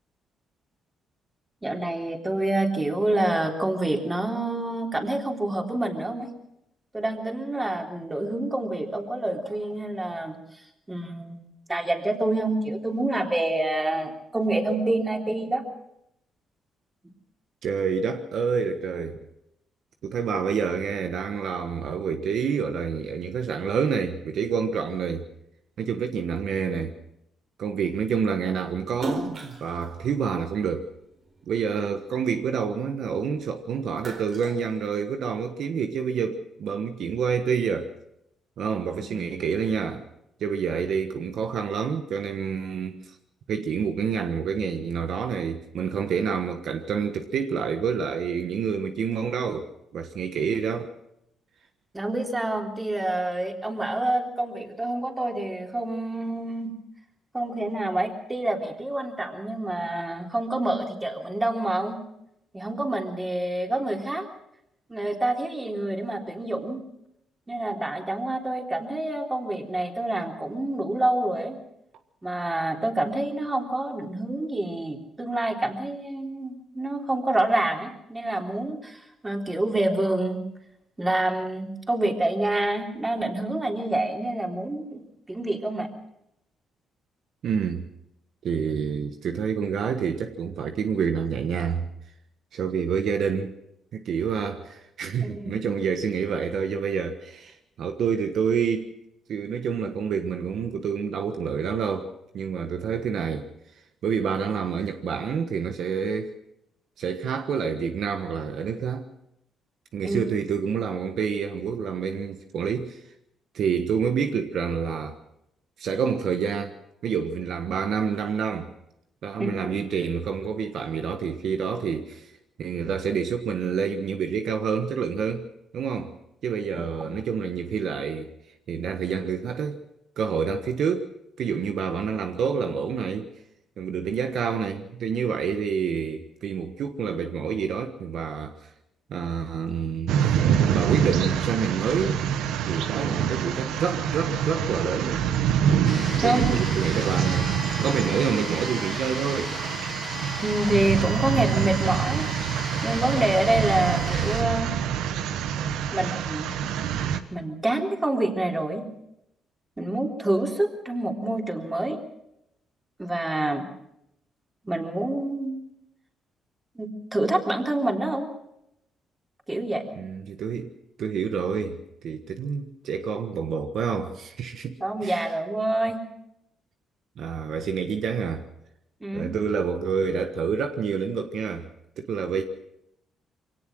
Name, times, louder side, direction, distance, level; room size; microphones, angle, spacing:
voice 1, 1.6-6.3 6.9-10.4 10.9-15.6 39.0-39.3 51.9-56.7 57.3-62.0 62.5-64.3 64.9-66.8 67.5-71.5 72.2-80.4 81.0-85.0 85.3-85.9 95.3-95.7 110.0-110.2 119.4-119.8 146.2-146.6 150.4-152.5 152.8-154.8 155.9-156.6 157.3-158.9 159.8-162.0 163.0-163.7 164.6-165.6 166.8-168.3 169.5-170.0 174.8-176.0 179.0-179.3, right 1 dB, 15° right, 3.6 m, -27 dB
voice 2, 17.6-19.2 20.0-25.3 25.8-26.9 27.6-30.9 31.5-37.9 38.6-40.0 40.4-43.2 43.5-50.9 87.4-87.8 88.4-91.9 92.5-93.5 93.9-98.9 99.3-103.5 104.0-106.3 107.0-109.1 109.9-113.0 113.5-115.2 115.8-116.8 117.0-118.7 119.2-122.3 122.6-125.5 125.7-126.1 126.4-128.3 128.7-129.8 130.2-131.1 131.4-133.3 133.8-138.7 139.1-140.2 140.5-142.2 142.7-145.2 146.1-149.5 170.0-170.7 171.0-175.3 177.2-178.5 179.1-181.7 182.0-182.4, right 6 dB, 65° right, 1.3 m, -28 dB
Splash splatter, 28.9-31.5 31.9-33.4 33.7-35.5, right 1 dB, 50° right, 4.3 m, -36 dB
sound 1, 140.1-157.2, right 9 dB, 90° right, 1.2 m, -26 dB
sound 2, 145.8-154.4, left 3 dB, 20° left, 1.4 m, -37 dB
23.0 x 18.0 x 6.3 m
cardioid pair, 90°, 0 cm